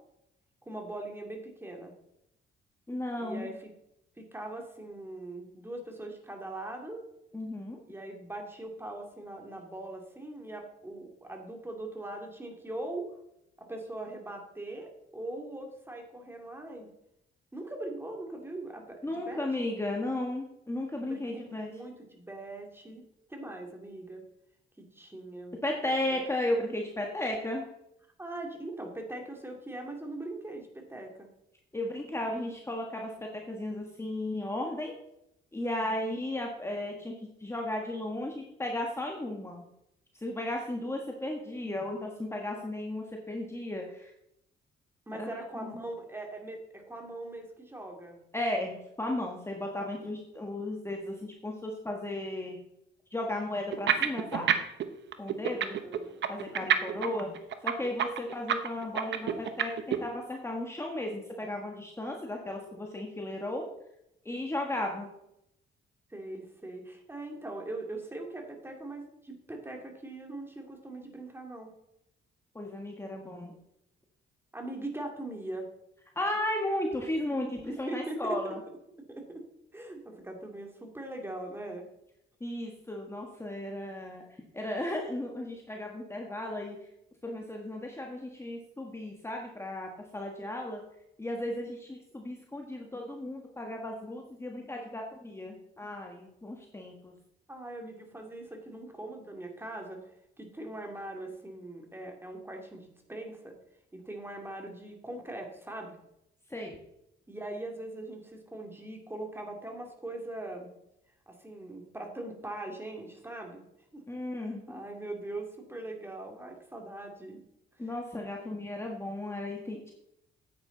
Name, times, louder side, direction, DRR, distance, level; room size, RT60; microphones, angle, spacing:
voice 1, 0.7-1.9 3.2-3.7 4.2-7.0 7.8-13.1 13.6-16.9 17.5-19.4 21.0-23.0 23.3-24.2 24.8-25.6 26.1-26.2 28.2-31.3 45.1-48.2 55.6-56.2 56.5-57.0 66.1-71.7 74.5-75.7 77.7-78.6 79.2-79.4 79.7-81.9 97.5-100.1 100.4-103.6 103.9-106.0 107.3-110.7 111.3-113.6 113.9-114.0 114.7-117.4 117.8-117.9, right 2 dB, 10° right, 2 dB, 2.6 m, -41 dB
voice 2, 2.9-3.5 7.3-7.8 19.0-21.7 25.6-27.6 31.7-34.9 35.5-39.6 40.2-44.1 45.2-45.7 48.3-52.6 53.1-54.5 55.2-55.8 56.3-57.3 57.6-63.7 64.2-65.1 72.5-73.5 76.1-78.6 82.4-84.2 84.5-86.8 87.2-90.8 91.2-97.1 106.5-106.8 114.1-114.8 117.8-119.9, left 1 dB, 15° left, 1 dB, 1.5 m, -35 dB
sound 1, 53.7-54.8 55.1-60.0, right 9 dB, 65° right, 1.0 m, -27 dB
9.5 x 8.8 x 4.0 m, 0.81 s
cardioid pair, 90°, 20 cm